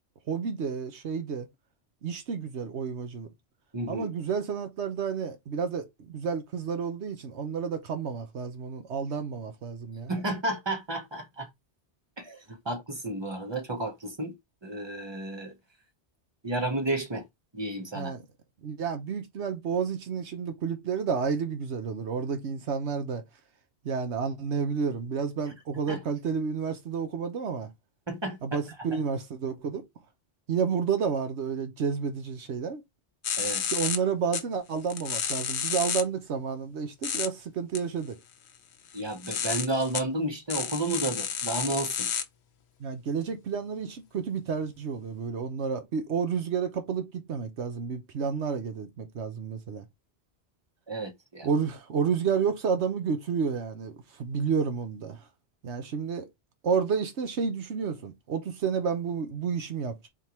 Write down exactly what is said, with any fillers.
hobi de şey de iş de güzel oymacılık. Hı Ama hı. güzel sanatlarda hani biraz da güzel kızlar olduğu için onlara da kanmamak lazım. Onun aldanmamak lazım ya. Haklısın bu arada. Çok haklısın. Ee, yaramı deşme diyeyim sana. Yani, yani büyük ihtimal Boğaziçi'nin şimdi kulüpleri de ayrı bir güzel olur. Oradaki insanlar da yani anlayabiliyorum. Biraz ben o kadar kaliteli bir üniversitede okumadım ama ya basit bir üniversitede okudum. Yine burada da vardı öyle cezbedici şeyler. Evet. İşte onlara bazen aldanmamak lazım. Biz aldandık zamanında işte biraz sıkıntı yaşadık. Ya be- ben de aldandım işte okulum uzadı. Daha ne olsun? Yani gelecek planları için kötü bir tercih oluyor böyle onlara. Bir, o rüzgara kapılıp gitmemek lazım. Bir planlı hareket etmek lazım mesela. Evet O, ya. rü- o rüzgar yoksa adamı götürüyor yani. F- Biliyorum onu da. Yani şimdi orada işte şey düşünüyorsun. otuz sene ben bu, bu işimi yapacağım.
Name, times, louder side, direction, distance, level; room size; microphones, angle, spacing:
voice 1, 0.3-1.5 2.0-3.3 3.9-10.1 17.9-18.2 18.6-23.2 23.8-27.7 28.4-29.9 30.5-32.8 33.7-38.2 42.8-49.9 51.4-55.2 55.6-56.3 56.6-60.1, right 6 dB, 80° right, 1.2 m, -30 dB
voice 2, 3.7-4.1 10.1-11.5 12.2-14.3 14.6-15.5 16.4-17.2 17.5-18.1 25.9-26.0 28.1-28.6 33.4-33.6 38.9-42.1 50.9-51.5, right 2 dB, 25° right, 1.1 m, -32 dB
sound 1, 33.2-34.0 34.3-34.4 34.9-36.0 37.0-37.3 37.7-37.8 38.9-40.0 40.5-42.2, left 8 dB, 75° left, 1.0 m, -30 dB
4.3 x 3.8 x 3.1 m
omnidirectional pair, 1.1 m